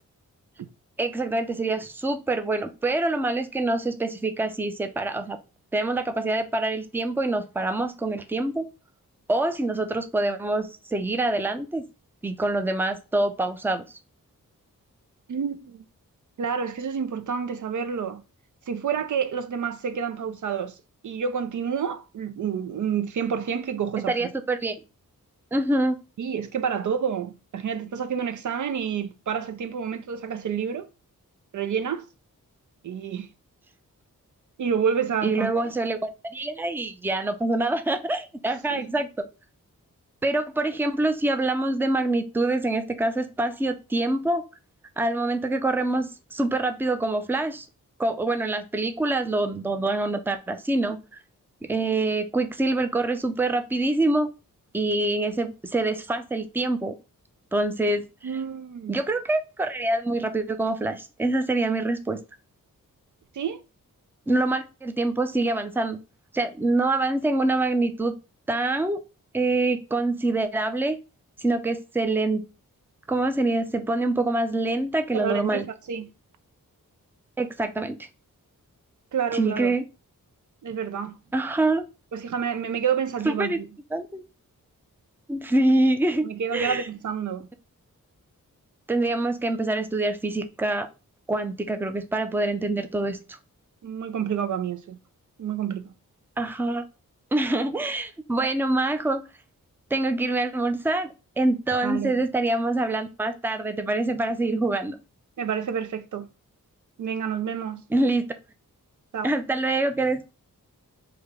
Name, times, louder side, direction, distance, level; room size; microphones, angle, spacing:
voice 1, 1.0-5.4 5.7-8.7 9.3-11.8 12.2-14.0 24.1-24.8 25.5-26.0 35.2-36.0 36.3-39.3 40.2-44.4 45.0-47.7 48.0-51.0 51.7-54.3 54.7-56.9 57.5-58.3 58.9-62.2 64.3-66.0 66.3-68.1 68.5-69.0 69.3-71.0 71.4-72.4 73.1-75.7 77.4-78.0 79.3-79.8 81.3-81.9 83.3-83.6 83.9-84.2 85.3-86.9 88.9-90.9 91.3-93.4 96.4-96.8 97.3-99.2 99.9-105.0 107.9-108.2 109.2-110.2, right 2 dB, 5° right, 0.5 m, -25 dB
voice 2, 15.3-15.8 16.4-18.2 18.7-20.8 21.0-24.3 26.2-30.9 31.5-32.1 32.8-33.3 34.6-35.7 38.7-38.9 58.2-59.0 63.3-63.6 75.1-75.6 75.9-76.1 79.1-79.7 80.6-81.1 82.1-83.7 86.2-87.5 93.8-95.0 95.4-95.9 101.8-102.2 105.4-106.3 107.0-107.8 109.1-109.3, right 7 dB, 60° right, 0.5 m, -29 dB
3.5 x 2.2 x 3.5 m
cardioid pair, 50°, 35 cm